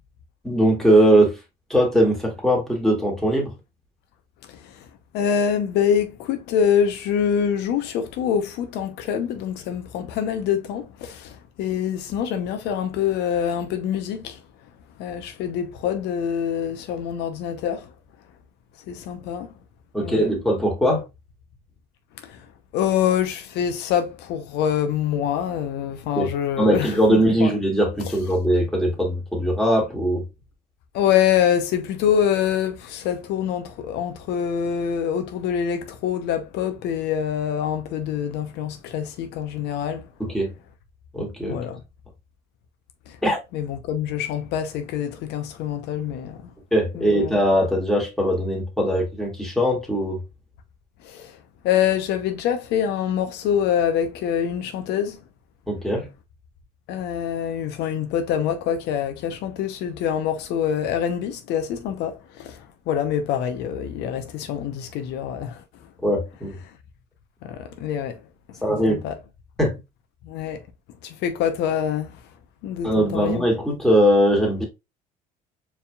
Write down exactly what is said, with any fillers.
Donc, euh, toi, t'aimes faire quoi un peu de ton temps libre? Euh, bah écoute, euh, je joue surtout au foot en club, donc ça me prend pas mal de temps. Et sinon, j'aime bien faire un peu, euh, un peu de musique. Euh, je fais des prods euh, sur mon ordinateur. C'est sympa. Ok, Voilà. des prods pourquoi? Euh, je fais ça pour euh, moi. euh, Enfin, Ok. Non, je. mais quel genre de musique, je Voilà. voulais dire plutôt genre des, quoi, des prods pour du rap ou... Ouais, euh, c'est plutôt. Euh, ça tourne entre, entre, euh, autour de l'électro, de la pop et euh, un peu de- d'influence classique en général. Ok, ok, ok. Voilà. Mais bon, comme je chante pas, c'est que des trucs instrumentaux, mais, euh, Ok. mais Et voilà. t'as, t'as déjà, je sais pas, bah, donné une prod à quelqu'un qui chante ou... Euh, j'avais déjà fait un morceau euh, avec euh, une chanteuse, Ok, euh, enfin une pote à moi quoi, qui a, qui a chanté. C'était un morceau euh, R and B, c'était assez sympa. Voilà, mais pareil, euh, il est resté sur mon disque dur. euh, ouais. Hmm. voilà. Mais ouais, Ça c'est arrive. sympa. Ouais. Tu fais quoi toi euh, de ton Euh, temps bah, moi, libre? écoute, euh, j'aime bien.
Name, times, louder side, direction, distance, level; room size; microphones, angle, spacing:
voice 1, 0.4-1.4 1.7-3.5 19.9-21.0 26.2-26.3 26.6-30.2 40.2-40.5 41.1-41.6 43.2-43.4 46.7-50.2 55.7-56.1 66.0-66.6 68.6-69.0 69.6-69.8 72.8-74.7, equal, 5° left, 2.1 m, -20 dB
voice 2, 4.4-4.9 5.1-14.4 15.0-17.9 18.9-19.5 20.0-20.3 22.2-22.5 22.7-27.5 28.1-28.2 30.9-40.1 41.5-41.8 43.1-43.2 43.5-46.5 46.9-47.4 51.0-51.4 51.6-55.2 56.9-65.9 66.6-66.7 67.4-69.2 70.2-70.7 71.0-72.2 72.6-73.5, left 8 dB, 90° left, 0.7 m, -25 dB
4.6 x 3.5 x 2.3 m
cardioid pair, 110°, 17 cm